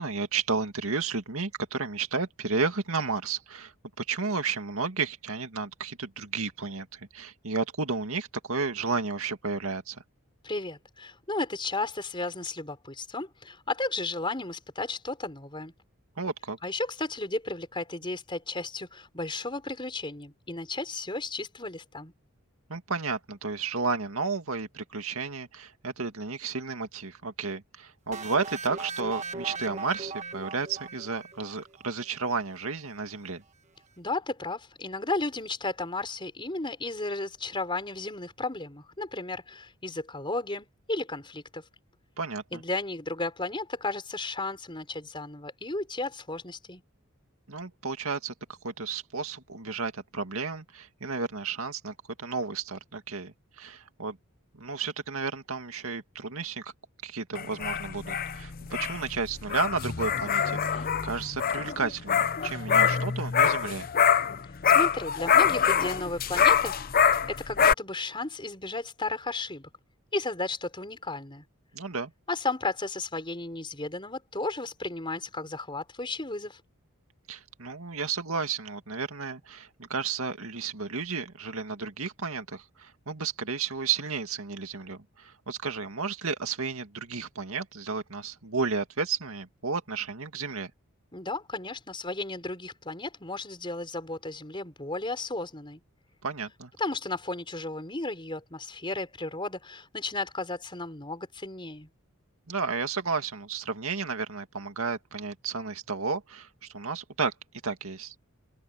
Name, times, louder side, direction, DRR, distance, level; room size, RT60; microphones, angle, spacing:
voice 1, 0.0-10.0 16.2-16.6 22.7-33.4 42.2-42.6 47.5-48.3 48.6-54.2 54.6-56.7 57.0-63.8 71.7-72.1 77.3-90.7 96.2-96.7 102.5-107.3 107.6-108.2, right 4 dB, 75° right, 2.2 m, -32 dB
voice 2, 10.4-15.7 16.6-22.1 34.0-41.6 42.5-46.8 64.7-66.7 67.3-69.7 70.1-71.4 72.3-76.6 91.1-95.8 96.8-101.9, left 2 dB, 20° left, 4.9 m, -34 dB
sound 1, 28.1-31.9, right 3 dB, 30° right, 1.4 m, -38 dB
sound 2, 57.3-64.4 64.6-67.7, left 7 dB, 40° left, 0.6 m, -24 dB
open air
head